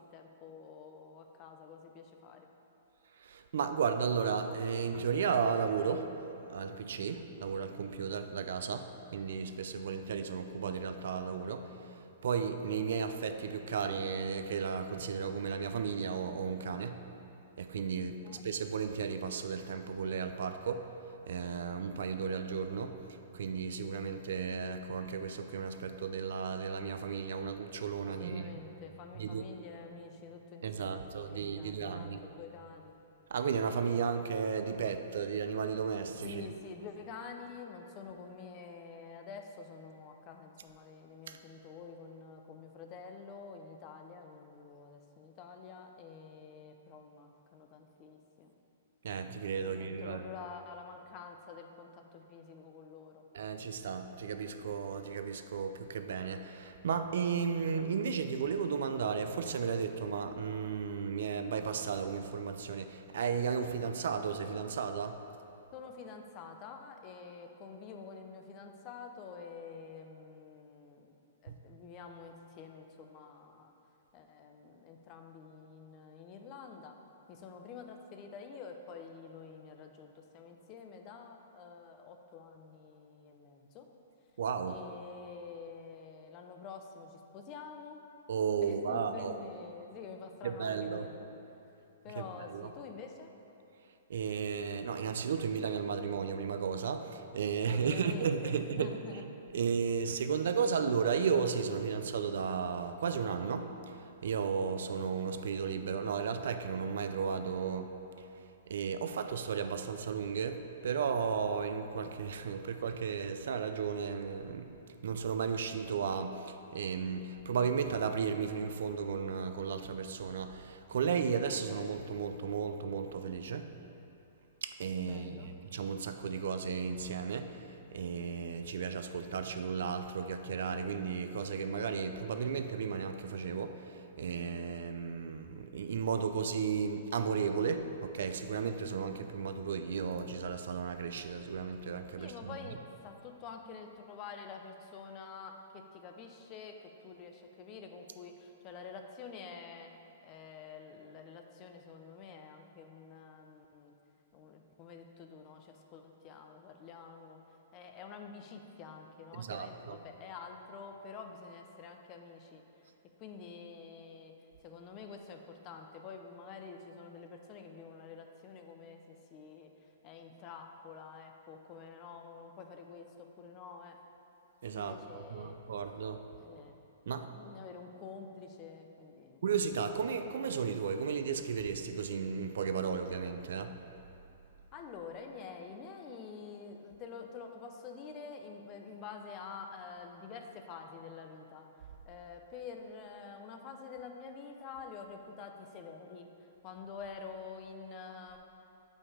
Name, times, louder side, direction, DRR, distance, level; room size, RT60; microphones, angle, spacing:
voice 1, 0.0-2.5 18.2-18.4 28.0-32.9 36.2-48.5 49.6-53.3 65.7-71.2 71.4-73.7 74.1-77.0 77.3-83.9 84.6-88.0 88.6-91.3 92.0-93.3 97.7-99.2 125.0-125.5 142.2-149.9 150.2-153.9 154.3-157.4 157.7-162.6 163.2-164.3 164.6-174.0 174.7-175.6 176.4-176.7 177.1-179.4 184.7-198.4, left 5 dB, 35° left, 4 dB, 0.6 m, -48 dB
voice 2, 3.2-6.1 6.5-11.7 12.2-17.0 17.6-20.9 21.3-23.0 23.3-28.6 29.2-29.4 30.6-32.2 33.3-36.5 41.3-41.4 49.0-50.2 53.3-65.2 71.5-71.6 84.4-84.8 88.3-89.3 90.4-91.1 92.2-92.3 92.5-92.7 94.1-98.9 99.5-107.9 108.7-123.7 124.6-142.6 159.3-160.0 174.6-176.2 177.1-177.3 179.4-183.8, right 6 dB, 70° right, 8 dB, 0.4 m, -34 dB
5.5 x 5.2 x 4.8 m, 2.8 s
hypercardioid pair, 135°, 0 cm